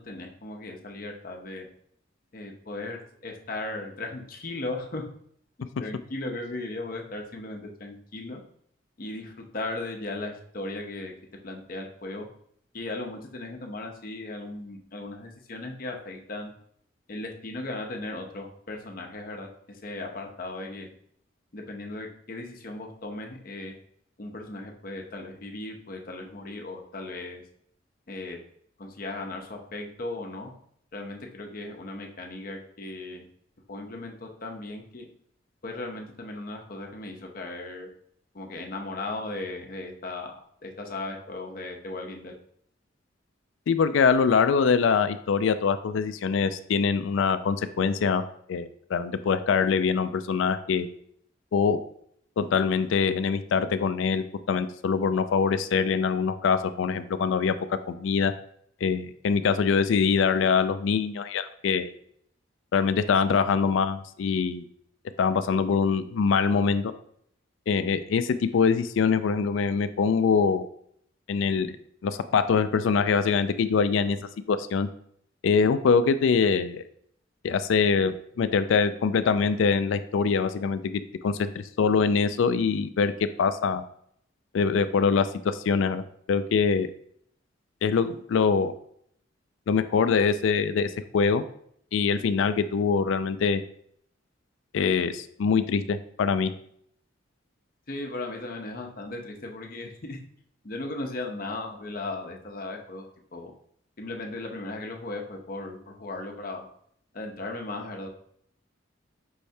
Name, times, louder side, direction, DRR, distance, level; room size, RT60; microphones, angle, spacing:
voice 1, 0.0-1.7 2.3-5.0 5.8-8.4 9.0-11.1 11.4-12.3 12.7-16.5 17.1-20.9 21.5-23.7 24.2-27.4 28.1-28.4 28.8-30.5 30.9-33.2 33.7-35.1 35.6-37.9 38.3-42.3 97.9-100.2 100.6-103.0 103.3-103.5 104.0-106.6 107.1-108.1, left 2 dB, 50° left, 2 dB, 0.6 m, -37 dB
voice 2, 43.7-48.2 48.5-50.9 51.5-51.8 52.4-57.5 57.9-58.3 58.8-61.9 62.7-64.6 65.2-66.9 67.7-70.7 71.3-71.8 72.0-74.2 74.5-74.9 75.4-76.8 77.4-83.8 84.5-86.0 86.3-86.9 87.8-88.7 89.7-91.4 91.9-93.6 94.7-96.5, left 5 dB, 80° left, 12 dB, 0.3 m, -24 dB
5.4 x 3.2 x 2.7 m, 0.67 s
head